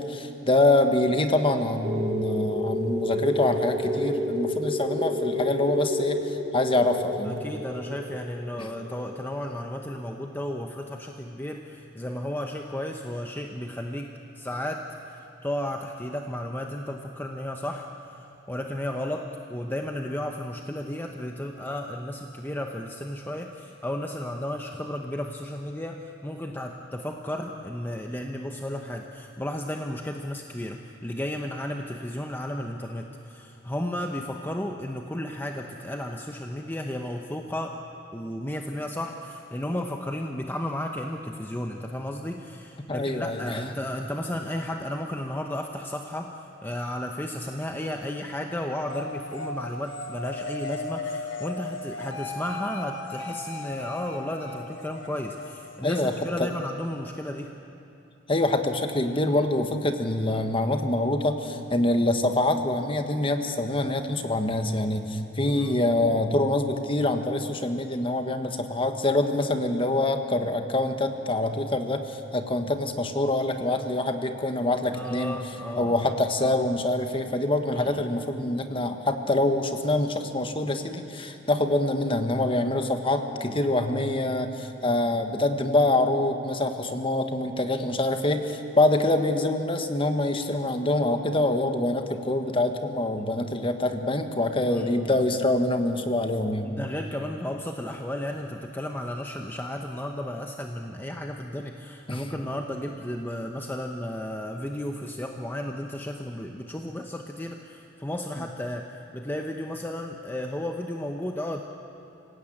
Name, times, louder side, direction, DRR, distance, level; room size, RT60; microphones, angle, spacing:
voice 1, 0.0-7.4 42.9-43.6 55.8-56.1 56.4-56.5 58.3-75.4 75.8-96.7 102.1-102.2, left 2 dB, 30° left, 6 dB, 1.4 m, -25 dB
sound 1, 1.8-10.2, left 1 dB, 40° right, 2.0 m, -30 dB
voice 2, 7.2-37.8 38.1-57.6 65.4-65.7 74.9-76.1 76.4-76.6 77.7-78.1 93.2-93.3 94.7-95.2 96.6-111.6, left 1 dB, 10° left, 2 dB, 0.9 m, -33 dB
sound 2, 48.9-56.4, left 2 dB, 75° left, 1.6 m, -37 dB
26.0 x 16.5 x 8.8 m, 2.7 s
head